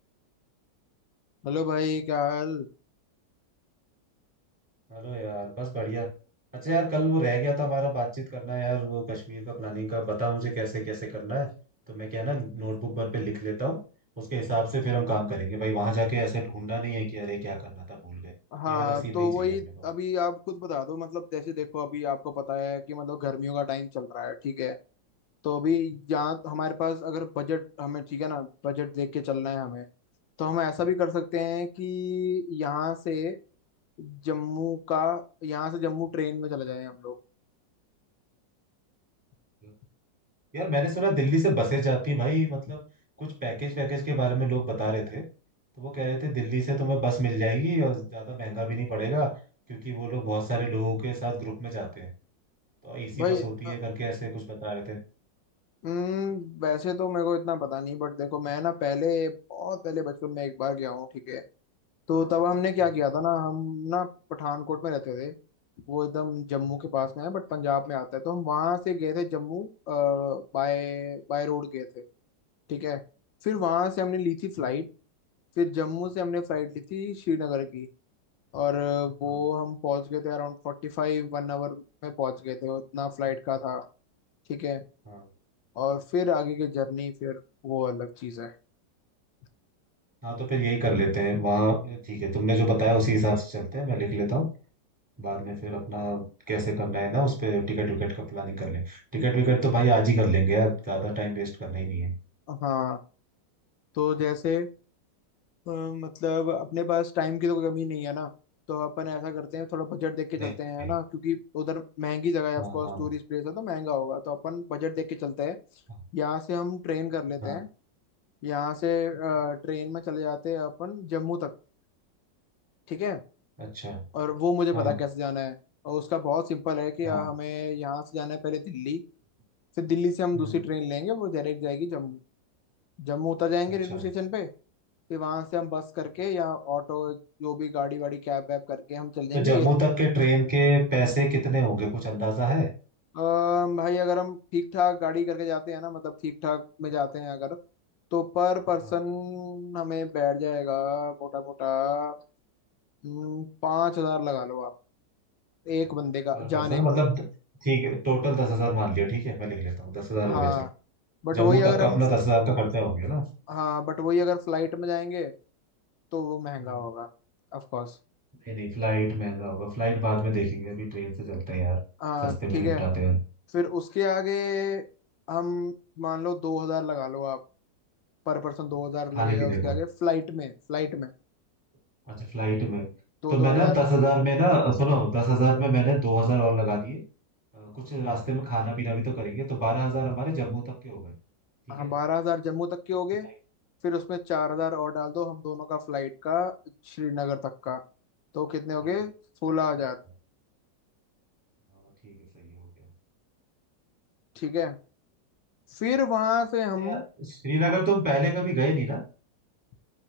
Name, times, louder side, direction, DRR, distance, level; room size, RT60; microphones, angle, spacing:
voice 1, 1.4-2.7 18.5-24.8 25.4-29.8 30.4-33.4 34.0-37.2 53.1-53.7 55.8-61.4 62.1-65.3 65.9-72.0 72.7-73.0 73.4-74.9 75.6-77.9 78.5-83.9 84.5-84.8 85.8-88.5 102.5-103.0 103.9-104.7 105.7-108.3 108.7-115.6 116.1-117.7 118.4-121.5 122.9-123.2 124.1-125.6 125.8-129.0 129.8-132.2 133.0-134.5 135.1-139.7 143.1-147.6 148.1-152.2 153.0-154.7 155.7-157.0 160.2-160.7 161.2-162.0 163.5-165.3 166.1-167.1 167.5-168.0 172.0-172.8 173.5-174.8 175.3-177.4 178.3-181.1 183.2-184.0 191.7-193.3 193.8-196.5 196.8-197.8 198.3-199.1 199.4-200.0 204.4-204.8 205.7-207.0, left 7 dB, 90° left, 10 dB, 1.6 m, -29 dB
voice 2, 4.9-6.1 6.5-11.5 11.9-13.8 14.2-18.3 18.7-19.5 39.6-39.7 40.5-42.8 43.2-45.2 45.8-49.4 49.7-52.1 52.8-55.0 85.1-85.2 90.2-94.5 95.2-102.1 110.4-110.5 110.8-110.9 112.6-113.0 117.4-117.6 123.6-124.0 124.7-125.0 127.0-127.3 130.4-130.6 133.9-134.0 139.3-142.7 156.3-157.2 157.6-160.5 161.3-163.3 166.7-166.8 168.5-171.8 172.2-173.2 179.1-179.7 182.1-182.9 183.3-187.0 187.5-191.1 191.7-191.9 198.8-198.9 202.0-202.5 206.8-209.0, right 1 dB, 10° right, -3 dB, 4.2 m, -27 dB
10.0 x 4.3 x 2.8 m, 0.34 s
omnidirectional pair, 2.0 m